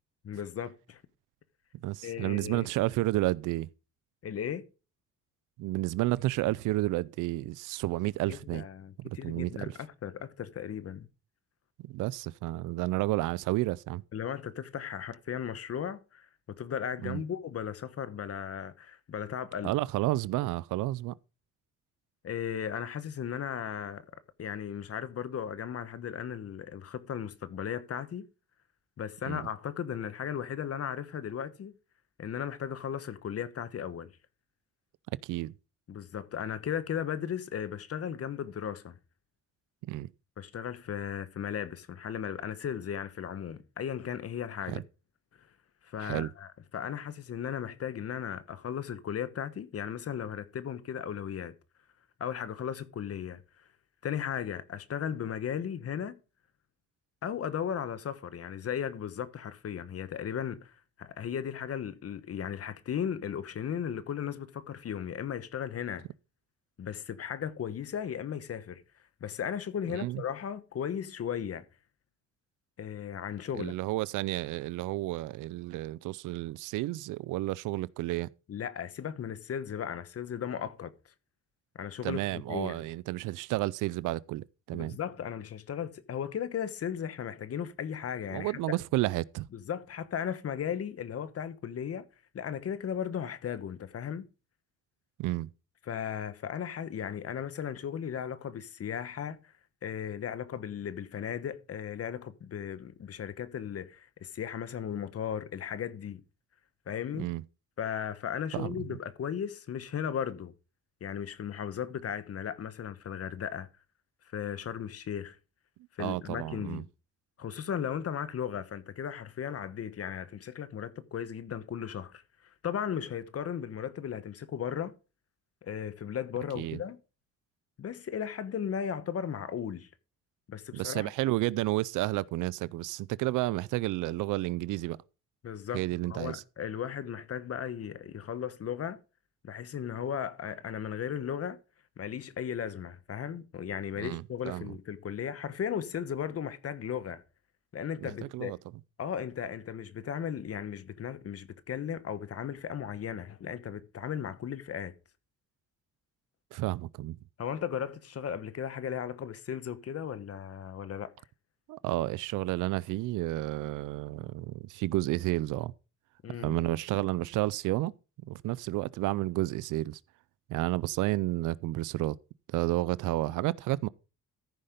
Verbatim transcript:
بالظبط. بس احنا بالنسبة لنا إيه... اتناشر الف يورو دول قد ايه؟ الايه؟ بالنسبة لنا اتناشر الف يورو دول قد ايه؟ سبعمية الف باين ده ولا كتير تمنمية جدا، الف؟ اكتر اكتر تقريبا. بس فده انا رجل أعمال- ساويرس يا عم. لو انت تفتح حرفيا مشروع وتفضل قاعد مم. جنبه، بلا سفر، بلا بلا تعب اه قلب. لا خلاص بقى، خلاص بقى. إيه، انا حاسس ان انا يعني مش عارف برضو اجمع لحد الان ال- الخطة المستقبلية بتاعتي. بس انا مم. اعتقد ان الحاجة الوحيدة اللي انا عارفها دلوقتي ان انا محتاج اخلص الكلية بتاعتي اول. اكيد. بالظبط، انا كده كده بدرس، آه، بشتغل جنب الدراسة. مم. بشتغل في في ملابس، في محل ملابس، انا سيلز يعني في العموم ايا كان ايه هي حلو. الحاجة. ف... حلو. فانا حاسس ان انا محتاج ان انا اخلص الكليه بتاعتي. يعني مثلا لو هرتبهم كده اولويات: اول حاجه اخلص الكليه، تاني حاجه اشتغل بمجالي هنا، او ادور على سفر. يعني زيك بالظبط حرفيا، هي تقريبا هي دي الحاجه ال- يعني الحاجتين الاوبشنين اللي كل الناس بتفكر فيهم: يا اما يشتغل هنا بس بحاجه كويسه، يا اما يسافر. بس انا شغلي هنا مم. بصراحه كويس شويه آه، عن شغلك. اللي هو ثانية، اللي هو اللي تقصد السيلز ولا شغل الكلية؟ لا سيبك من السيلز بقى، انا السيلز ده مؤقت. انا شغل تمام، اه الكليه. انت مش هتشتغل سيلز بعد الكلية، تمام. بالظبط، انا مش هشتغل س- هو كده كده السيلز احنا محتاجينه في اي حاجه يعني موجود موجود حتى. في كل حتة. بالظبط، حتى انا في مجالي اللي هو بتاع الكليه، لا انا كده كده برضه هحتاجه، انت فاهم. امم. ف... فانا ح... يعني انا مثلا شغلي له علاقه بالسياحه، آه، له علاقه بال... بالفنادق، آه، له علاقه ب... بشركات ال... السياحه مثلا والمطار، الحاجات دي، فاهمني. امم. ف... فانا شغلي فاهم. بيبقى كويس مش هنا برضه. يعني مش في المحافظات بتاعتنا، لا مثلا في الغردقه، في شرم الشيخ، في اه طبعا. الاماكن دي. امم. خصوصا لو انت معاك لغه، فانت كده حرفيا عديت. يعني هتمسك لك مرتب كويس جدا كل شهر. طبعا مش هيتقارن بالمرتب اللي هتمسكه بره، آه، في بلاد بره اكيد. وكده. بس إلى حد ما يعتبر معقول. بس بس هيبقى بصراحة حلو جدا وسط اهلك وناسك، بس انت كده بقى محتاج اللغة الانجليزي بقى. هي دي بالظبط، اللي ما انت هو عايزها. الواحد محتاج بقى ي- يخلص لغة، بحيث إن هو أنا من غير اللغة ماليش أي لازمة، فاهم؟ يعني ماليش امم، شغل في, ال- فاهم. في الكلية حرفيا. والسيلز برضو محتاج لغة، لأن أنت محتاج لغة بت... طبعا. اه انت انت مش بتعمل، يعني مش بتنا... مش بتكلم او بتعامل فئة معينة، لا انت بتتعامل مع كل الفئات. فاهمك. هو انت جربت تشتغل قبل كده حاجة ليها علاقة بالسيلز وكده ولا ولا لا؟ اه الشغل اللي انا فيه آه، في جزء سيلز اه. اما امم. انا بشتغل انا بشتغل صيانة وفي نفس الوقت بعمل جزء سيلز. يعني انا بصين كمبرسورات، ده ضغط هواء، حاجات حاجات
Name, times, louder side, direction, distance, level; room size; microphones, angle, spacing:
voice 1, 0.2-1.0 2.0-2.7 4.2-4.7 8.3-11.1 14.1-19.8 22.2-24.0 24.4-28.3 29.0-31.7 32.2-34.1 35.9-38.9 40.4-44.8 45.8-51.5 52.2-53.6 54.0-56.1 57.2-66.0 66.8-68.8 69.2-71.7 72.8-73.7 78.5-80.9 81.7-82.8 84.7-88.8 89.5-92.1 92.3-94.3 95.9-99.5 99.8-106.2 106.9-107.3 107.8-110.5 111.0-113.7 114.3-115.4 115.9-116.9 117.4-124.9 125.6-127.0 127.8-129.9 130.5-131.1 135.4-139.0 139.4-141.6 142.0-147.2 147.7-148.6 149.0-154.9 157.4-161.1 166.2-166.6, left 8 dB, 50° left, 1.2 m, -36 dB
voice 2, 1.8-3.7 5.6-8.6 9.0-9.8 11.8-14.0 17.0-17.2 19.6-21.1 29.2-29.5 35.2-35.5 39.9-40.1 44.7-44.8 46.0-46.3 70.0-70.2 73.5-78.3 82.0-85.0 88.3-89.5 95.2-95.5 107.2-107.4 108.5-108.7 116.0-116.8 126.6-126.8 130.7-135.0 135.7-136.4 144.0-144.7 148.3-148.6 156.5-157.2 161.7-165.7 166.4-167.9 168.3-170.0 170.5-172.2 172.5-173.9, right 17 dB, 85° right, 0.5 m, -31 dB
14.0 x 5.7 x 5.1 m
cardioid pair, 90°, 30 cm